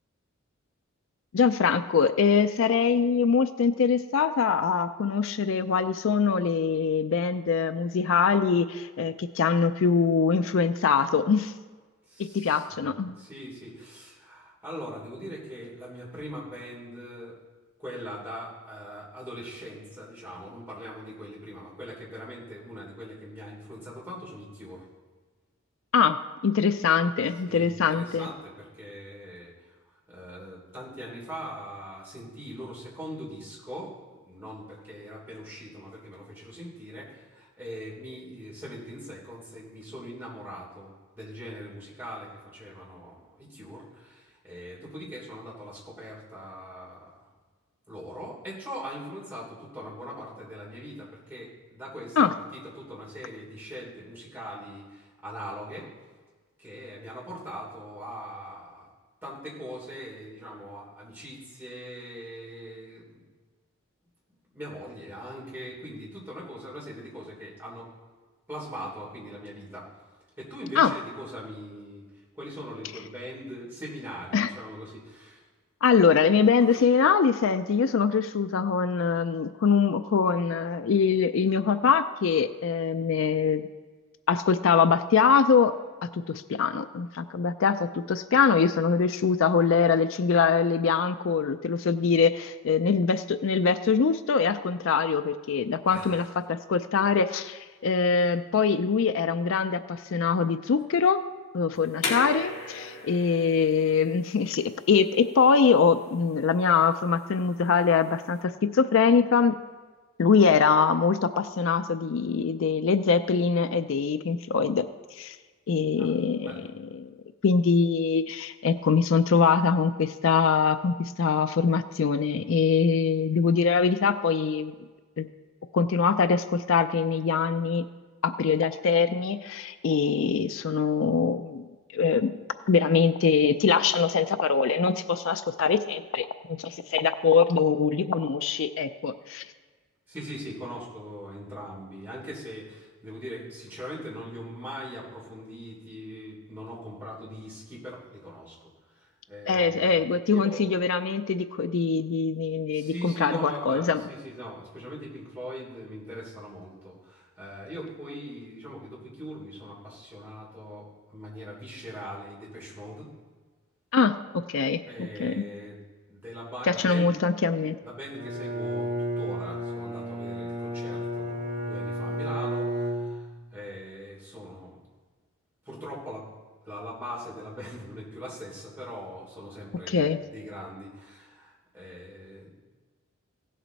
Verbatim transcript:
Gianfranco, eh, sarei molto interessata a conoscere quali sono le band musicali, eh, che ti hanno più influenzato e ti piacciono. Sì, sì. Allora, devo dire che la mia prima band, quella da eh, adolescenza, diciamo, non parliamo di quelli prima, ma quella che è veramente una di quelle che mi ha influenzato tanto sono i Cure. Ah, interessante, Sì, interessante. interessante perché eh, tanti anni fa sentii il loro secondo disco, non perché era appena uscito, ma perché me lo fecero sentire, e mi, eh, diciassette Seconds, e mi sono innamorato del genere musicale che facevano i Cure. E dopodiché sono andato alla scoperta loro e ciò ha influenzato tutta una buona parte della mia vita perché da questo è Ah, partita tutta una serie di scelte musicali analoghe che mi hanno portato a tante cose, diciamo, amicizie, mia moglie anche, quindi tutta una cosa, una serie di cose che hanno plasmato quindi la mia vita. E tu invece di ah. cosa mi... quali sono le tue band seminali, diciamo così? Allora, le mie band seminali, senti, io sono cresciuta con, ehm, con un- con, eh, il, il mio papà che ehm, eh, ascoltava Battiato a tutto spiano, Franco Battiato a tutto spiano, io sono cresciuta con l'era del cinghiale bianco, te lo so dire, eh, nel, vesto- nel verso giusto e al contrario, perché da quanto me l'ha fatta ascoltare, eh, poi lui era un grande appassionato di Zucchero, eh, Fornaciari. E, sì, e- e poi ho- mh, la mia formazione musicale è abbastanza schizofrenica. Lui era molto appassionato di, dei Led Zeppelin e dei Pink Floyd. Ah, bello. E quindi ecco, mi sono trovata con questa, con questa formazione e devo dire la verità, poi eh, ho continuato a riascoltarli negli anni a periodi alterni e sono eh, veramente, ti lasciano senza parole, non si possono ascoltare sempre, non so se sei d'accordo o li conosci, ecco. Sì, sì, sì, conosco entrambi, anche se devo dire, sinceramente non li ho mai approfonditi, non ho comprato dischi, però li conosco. Eh, Eh, eh, ti consiglio io veramente di, co- di- di- di- di- di Sì, sì, comprare no, guarda, sì, qualcosa. sì, no, specialmente i Pink Floyd mi interessano molto. Eh, io poi, diciamo che dopo i Cure mi sono appassionato in maniera viscerale ai Depeche Mode. Ah, ok, ok. E della ba- la Piacciono molto band, anche a me. la band che seguo tuttora, sono andato a vedere il concerto due anni fa a Milano, e sono purtroppo la, la- la base della band non è più la stessa, però sono Ok. sempre dei grandi. Eh,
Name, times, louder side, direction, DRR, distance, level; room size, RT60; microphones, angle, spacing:
voice 1, 1.3-11.5 12.3-13.1 25.9-28.3 52.2-52.3 70.8-70.9 74.3-74.5 75.8-83.6 84.3-85.7 86.0-101.2 101.5-109.6 110.2-114.9 115.1-115.4 115.7-116.7 116.9-117.1 117.4-124.7 125.2-125.3 125.7-127.8 128.2-131.7 131.9-132.3 132.7-139.5 149.5-154.0 163.9-164.1 164.5-164.8 165.2-165.4 166.7-167.8 179.9-180.2, left 6 dB, 65° left, 12 dB, 0.4 m, -23 dB
voice 2, 12.1-17.3 17.8-24.8 27.5-29.7 30.1-40.9 41.2-47.3 47.9-55.9 56.6-58.9 59.2-63.2 64.5-67.9 68.5-69.9 70.4-75.4 76.6-76.9 95.8-96.3 98.1-98.3 101.7-101.8 116.0-116.1 116.4-116.7 140.1-150.7 152.7-163.1 164.8-165.8 166.1-167.1 167.8-168.9 169.2-174.8 175.6-176.3 176.6-182.5, equal, 10° right, -6 dB, 3.3 m, -41 dB
sound 1, 101.8-108.4, left 3 dB, 45° left, 2.7 m, -39 dB
Bowed string instrument, 168.1-173.6, equal, 45° right, 2.5 m, -32 dB
16.5 x 7.5 x 4.1 m, 1.4 s
head